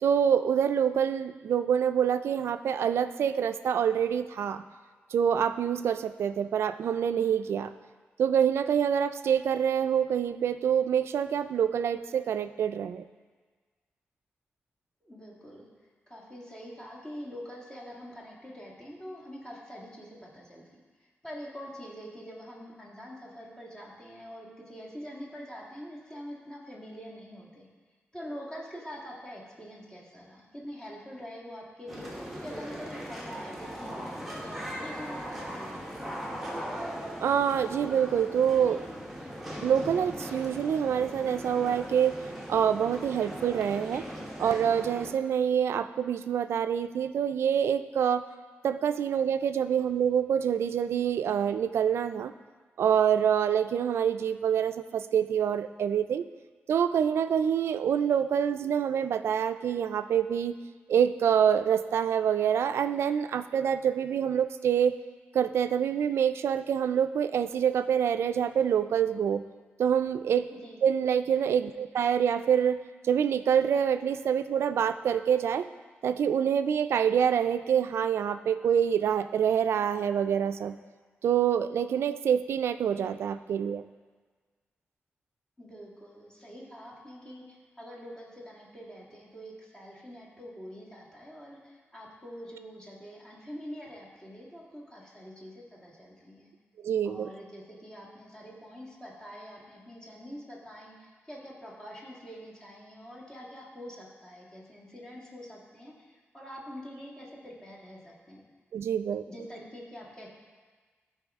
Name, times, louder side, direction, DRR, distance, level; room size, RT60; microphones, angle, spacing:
voice 1, 0.0-4.6 5.1-7.7 8.2-13.1 37.2-38.8 39.6-42.2 42.5-44.1 44.4-48.2 48.6-52.3 52.8-56.2 56.7-60.5 60.9-65.0 65.3-69.4 69.8-70.5 70.8-75.7 76.0-80.8 81.2-83.8 96.8-97.3 108.7-109.2, right 8 dB, 80° right, 11 dB, 0.3 m, -26 dB
voice 2, 15.0-15.7 16.1-27.7 28.1-36.2 70.6-70.8 85.6-96.5 97.0-108.4 109.3-110.3, equal, 15° left, -5 dB, 1.7 m, -45 dB
sound 1, 31.9-45.1, equal, ahead, 1.2 m, -39 dB
13.5 x 4.6 x 3.5 m, 1.4 s
wide cardioid pair, 145°, 4 cm